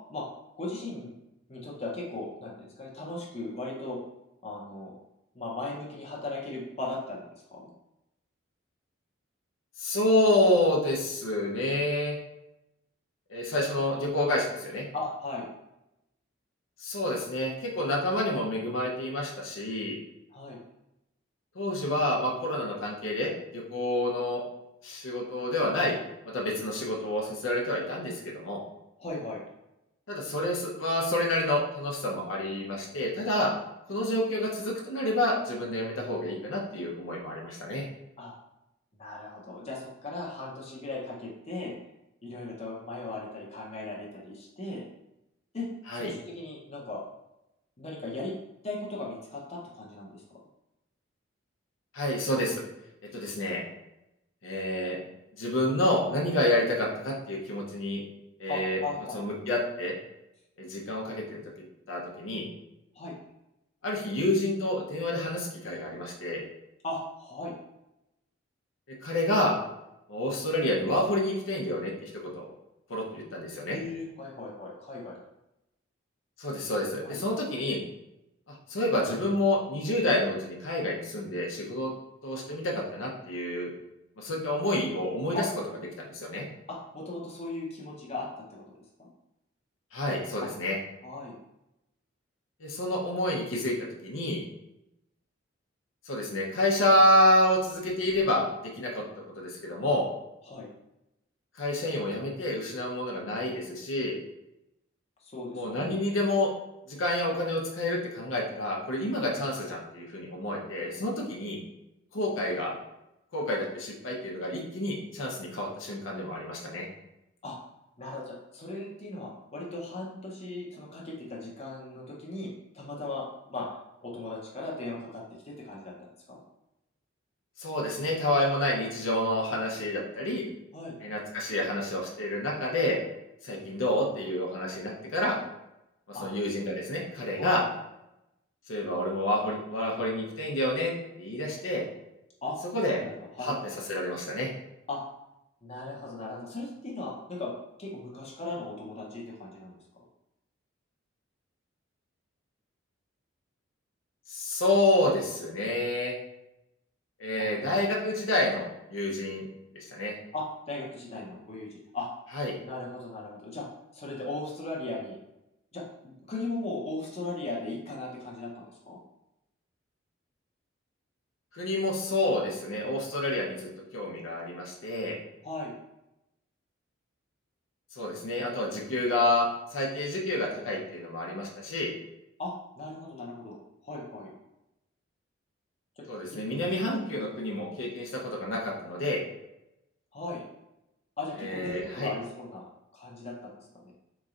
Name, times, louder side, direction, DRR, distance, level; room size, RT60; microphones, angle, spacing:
voice 1, 0.6-1.1 1.5-4.0 4.4-5.0 5.3-7.7 14.9-15.5 20.3-20.6 29.0-29.4 38.2-38.4 39.0-41.7 42.2-44.8 45.5-47.0 47.8-48.3 48.6-50.4 58.5-59.2 62.9-63.1 66.8-67.5 73.7-75.2 77.0-77.2 85.3-85.5 86.7-88.6 89.0-89.1 90.4-90.5 91.0-91.4 100.4-100.7 105.2-105.9 117.4-117.6 118.0-122.5 122.7-123.7 124.0-125.9 126.3-126.4 130.7-130.9 136.1-136.3 137.3-137.7 142.4-142.6 143.0-143.7 144.9-145.0 145.6-149.7 157.4-157.5 160.3-161.7 161.9-162.1 162.6-163.7 163.9-165.2 165.7-169.0 175.4-175.7 182.4-183.6 183.8-184.3 186.3-186.4 190.1-190.4 191.2-192.6 192.9-193.9, left 2 dB, 35° left, -3 dB, 0.7 m, -37 dB
voice 2, 9.8-12.2 13.3-14.8 16.8-20.0 21.5-24.4 24.8-26.0 26.3-28.6 30.1-33.5 33.9-37.9 45.9-46.1 51.9-52.6 53.1-53.6 54.4-55.0 55.4-58.0 58.4-58.8 59.1-59.9 60.6-61.4 61.9-62.4 63.8-66.4 69.0-69.6 70.1-72.5 72.9-73.8 76.4-77.8 78.5-81.9 82.2-83.7 84.2-85.4 86.0-86.5 89.9-90.8 92.6-94.4 96.1-99.0 99.4-100.1 101.6-104.2 105.5-106.5 106.9-111.6 112.1-112.7 113.3-116.9 127.6-130.4 131.0-133.0 133.4-135.4 136.1-137.6 138.7-141.8 142.7-143.0 143.4-143.5 143.9-144.5 154.3-156.1 157.2-159.5 159.8-160.2 162.4-162.5 171.5-175.2 178.0-181.9 186.1-189.2 191.4-192.1, left 1 dB, 85° left, -2 dB, 0.7 m, -28 dB
3.8 x 3.0 x 2.4 m, 0.88 s
head